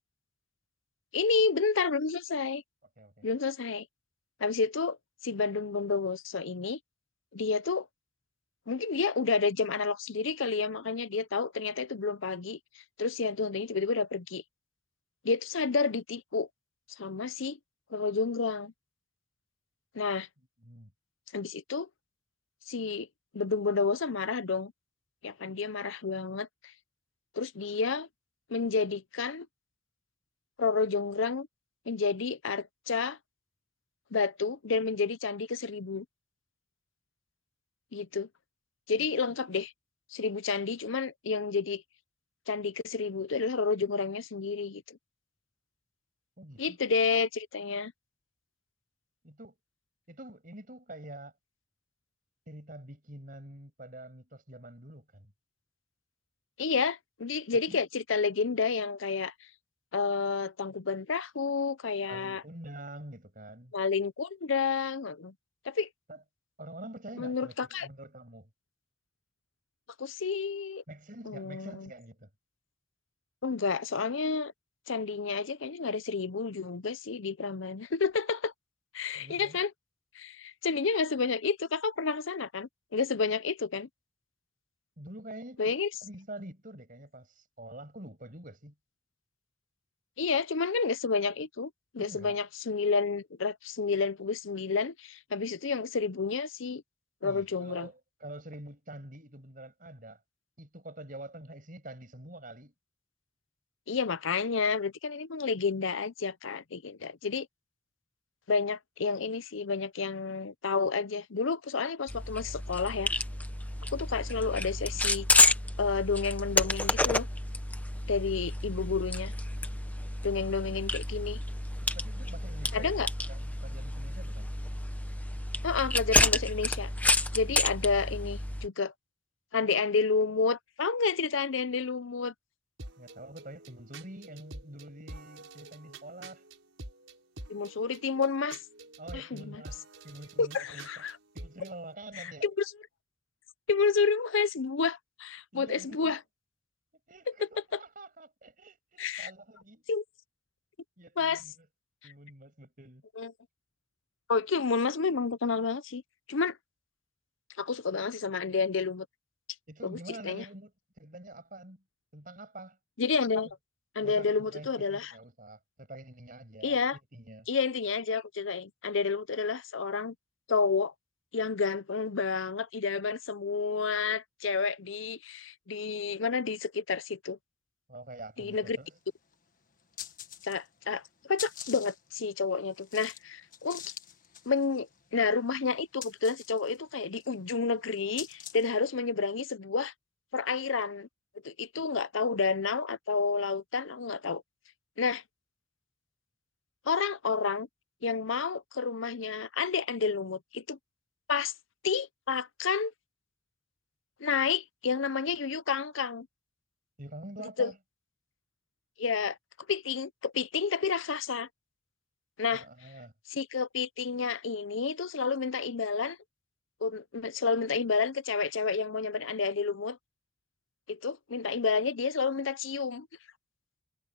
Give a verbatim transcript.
Ini bentar belum selesai. Oke, oke. Belum selesai. Habis itu si Bandung Bondowoso ini dia tuh mungkin dia udah ada jam analog sendiri kali ya, makanya dia tahu ternyata itu belum pagi. Terus si hantu-hantunya tiba-tiba udah pergi. Dia tuh sadar ditipu sama si Roro Jonggrang. Nah, habis itu si Bandung Bondowoso marah dong. Ya kan, dia marah banget. Terus dia menjadikan Roro Jonggrang menjadi arca batu dan menjadi candi ke seribu. Gitu. Jadi lengkap deh. Seribu candi, cuman yang jadi candi ke seribu itu adalah Roro Jonggrangnya sendiri gitu. Oh, gitu. Itu deh ceritanya. Itu itu ini tuh kayak cerita bikinan pada mitos zaman dulu kan? Iya, jadi, jadi kayak cerita legenda yang kayak uh, Tangkuban Perahu, kayak Malin Kundang gitu kan? Malin Kundang. Tapi orang-orang percaya nggak? Menurut kakak? Menurut kamu? Aku sih make sense nggak? Make sense nggak gitu? Enggak, soalnya candinya aja kayaknya nggak ada seribu juga sih di Prambanan. Iya kan? Candinya nggak sebanyak itu. Kakak pernah ke sana kan? Nggak sebanyak itu kan? Dulu kayaknya bayangin bisa ditur deh kayaknya pas sekolah. Aku lupa juga sih. Iya, cuman kan nggak sebanyak itu. Nggak sebanyak sembilan ratus sembilan puluh sembilan. Habis itu yang seribunya si Roro Jonggrang. Kalau seribu candi itu beneran ada, itu kota Jawa Tengah isinya candi semua kali. Iya, makanya. Berarti kan ini memang legenda aja kan. Legenda. Jadi banyak yang ini sih, banyak yang tahu aja. Dulu soalnya pas waktu masih sekolah ya, aku tuh kayak selalu ada sesi uh, dongeng-mendongeng gitu loh dari ibu gurunya. Dongeng-dongengin kayak gini. Ada nggak? Ah, uh-uh, pelajaran bahasa Indonesia. Jadi ada ini juga Ande-Ande Lumut. Tahu nggak cerita Ande-Ande Lumut? Nggak tahu, aku tahu ya Timun Suri yang dulu diceritain di sekolah. Timun Suri, Timun Mas. Oh, ah, Timun Mas. Timun Suri, Timun Suri malah makanan ya. Timun Suri, Timun Suri mah es buah, buat es buah. Mas. Timun Mas betul. Oh, itu Timun Mas memang terkenal banget sih. Cuman aku suka banget sih sama Ande-Ande Lumut. Itu bagus ceritanya. Lumut? Ceritanya apaan? Tentang apa? Jadi Ande Ande-Ande Lumut itu adalah ceritain intinya aja. Iya. Intinya. Iya, intinya aja aku ceritain. Ande-Ande Lumut adalah seorang cowok yang ganteng banget, idaman semua cewek di di mana di sekitar situ. Oh, kayak di negeri itu. Tak tak kocak banget si cowoknya tuh. Nah, untuk men Nah, rumahnya itu kebetulan si cowok itu kayak di ujung negeri dan harus menyeberangi sebuah perairan. Itu itu nggak tahu danau atau lautan, aku nggak tahu. Nah, orang-orang yang mau ke rumahnya Ande-Ande Lumut itu pasti akan naik yang namanya Yuyu Kangkang. Yuyu Kangkang itu gitu. Apa? Ya, kepiting, kepiting tapi raksasa. Nah, ah. si kepitingnya ini tuh selalu minta imbalan, selalu minta imbalan ke cewek-cewek yang mau nyamperin Ande-Ande Lumut. Itu minta imbalannya dia selalu minta cium.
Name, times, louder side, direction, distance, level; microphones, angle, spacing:
voice 1, 1.1-2.6 3.2-3.9 4.4-5.0 5.2-6.8 7.3-7.9 8.7-12.6 13.0-14.4 15.2-16.5 17.0-17.6 17.9-18.7 19.9-20.3 21.3-21.9 22.7-23.1 23.3-24.7 25.2-26.5 27.3-28.1 28.5-29.5 30.6-31.5 31.9-33.2 34.1-36.0 37.9-38.3 38.9-39.7 40.1-41.8 42.5-45.0 46.6-47.9 56.6-59.3 59.9-62.4 63.7-65.3 65.6-65.9 67.2-67.9 70.0-70.8 71.3-71.9 73.4-74.5 74.9-78.5 78.9-79.7 80.1-83.9 85.6-85.9 90.2-96.8 97.2-97.9 103.9-107.5 108.5-113.1 113.9-115.3 115.8-117.3 118.1-119.3 120.2-121.4 122.7-123.1 125.6-126.9 127.3-128.9 129.5-132.3 137.5-138.6 139.1-139.6 140.4-141.2 142.2-142.7 143.7-146.2 149.0-149.3 149.9-150.0 151.2-151.4 153.2-153.3 154.3-156.0 156.3-156.6 157.6-159.1 159.8-160.4 163.0-163.5 164.0-165.1 166.6-167.0 167.5-170.1 170.5-170.9 171.3-177.4 178.4-178.8 180.4-183.8 184.5-189.9 190.3-191.1 191.4-194.4 195.0-195.2 196.9-197.7 198.0-200.8 201.3-201.5 201.8-202.9 204.2-206.3 207.6-207.7 209.0-209.4 209.7-211.5 212.4-212.6 213.3-216.2 216.8-220.0 220.9-223.1, left 5 dB, 80° left, 0.6 m, -30 dB
voice 2, 46.4-46.8 49.2-49.5 50.1-51.3 52.5-55.3 57.7-57.8 62.1-63.7 66.1-66.2 66.6-67.5 67.8-68.5 70.9-72.3 79.1-79.6 85.0-85.7 86.0-88.7 92.0-92.4 97.2-100.2 100.6-102.7 120.6-120.9 121.8-122.9 123.3-124.5 133.0-136.4 139.0-141.0 141.3-142.5 145.5-146.2 147.1-149.8 151.0-151.5 152.0-153.0 159.7-161.8 162.1-162.8 164.0-166.8 167.1-167.5 177.9-179.0 191.8-191.9 207.0-207.8 212.5-213.1, right 1 dB, 40° right, 6.9 m, -46 dB
sound 1, 112.1-128.7, left 2 dB, 10° left, 0.8 m, -30 dB
sound 2, 132.8-141.8, right 2 dB, 80° right, 5.8 m, -48 dB
sound 3, 179.0-179.1 179.3-179.4 179.8-180.8 181.1-188.8, left 10 dB, 40° left, 1.7 m, -45 dB
head